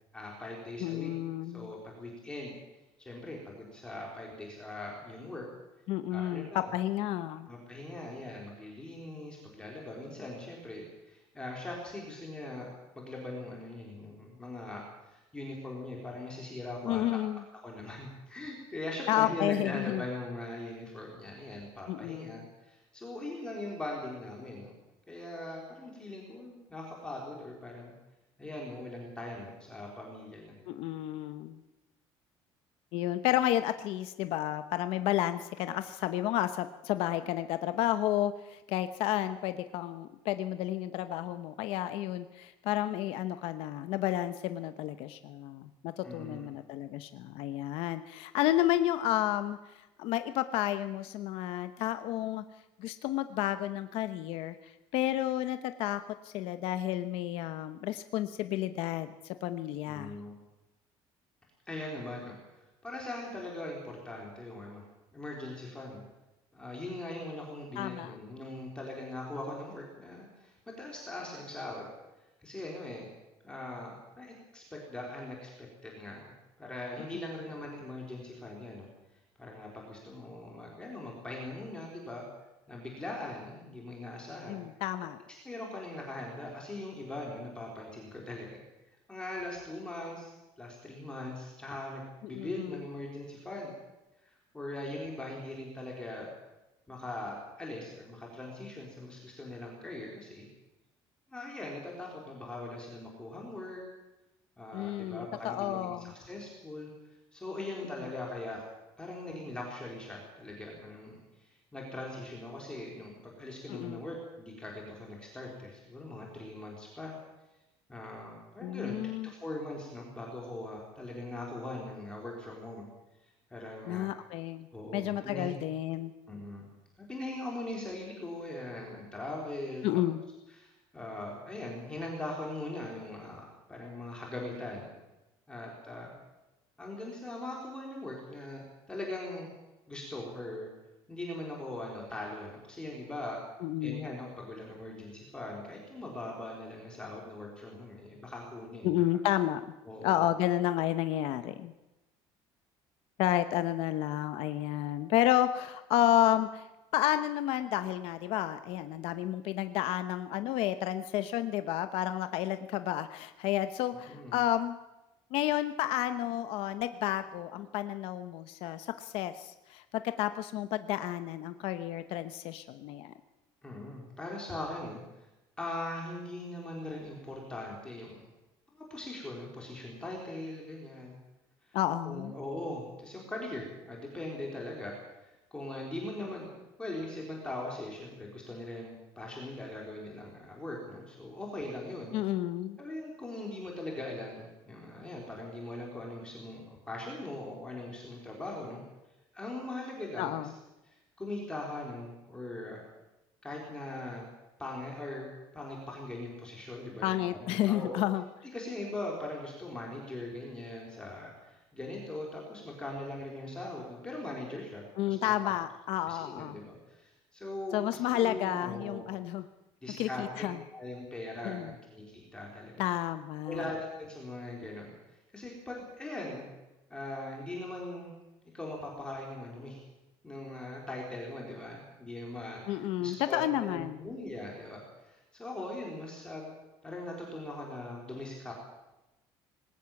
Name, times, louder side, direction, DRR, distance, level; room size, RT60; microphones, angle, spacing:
voice 1, 0.1-1.1 1.5-2.5 3.0-5.4 6.1-6.6 7.5-12.7 13.0-17.2 17.6-24.7 25.1-27.9 28.4-30.6 46.0-46.5 59.9-60.3 61.7-62.4 62.8-64.9 65.1-66.0 66.5-71.9 72.4-73.1 73.4-78.9 79.4-82.2 82.7-84.6 85.4-88.6 89.1-93.7 94.2-96.3 96.9-100.5 101.3-103.8 104.6-106.9 107.3-108.6 109.0-117.1 117.9-119.0 119.2-122.8 123.5-124.1 124.7-125.6 126.3-126.7 127.1-129.8 130.6-134.9 135.5-136.1 136.8-139.5 139.9-140.7 141.1-143.4 143.8-149.0 149.9-150.2 164.1-164.4 173.6-175.3 175.6-178.2 178.7-181.2 181.7-181.8 182.0-192.1 192.8-198.8 199.3-200.5 200.9-202.8 203.4-204.2 204.6-208.0 208.4-215.5 216.1-219.0 219.8-222.7 223.4-226.5 226.9-228.1 228.5-229.8 230.2-236.5 236.8-238.5, left 2 dB, 10° left, -2 dB, 3.9 m, -41 dB
voice 2, 0.8-1.7 5.9-7.5 16.8-17.4 19.1-20.0 21.9-22.5 30.7-31.6 32.9-49.6 50.0-52.4 52.8-60.2 67.8-68.2 77.1-77.3 84.5-85.2 92.3-92.8 104.7-106.1 108.0-108.1 113.7-114.0 118.6-119.3 123.9-124.7 124.9-126.1 129.8-130.2 143.6-144.1 148.8-149.6 150.0-151.7 153.2-156.7 156.9-164.8 165.3-173.1 181.7-182.3 192.1-192.8 200.2-200.5 207.0-208.2 215.0-216.6 217.7-219.4 220.0-220.6 221.4-221.7 222.8-223.7 232.7-234.0, left 13 dB, 70° left, 10 dB, 1.0 m, -31 dB
20.5 x 19.0 x 7.2 m, 0.99 s
cardioid pair, 180°, 10 cm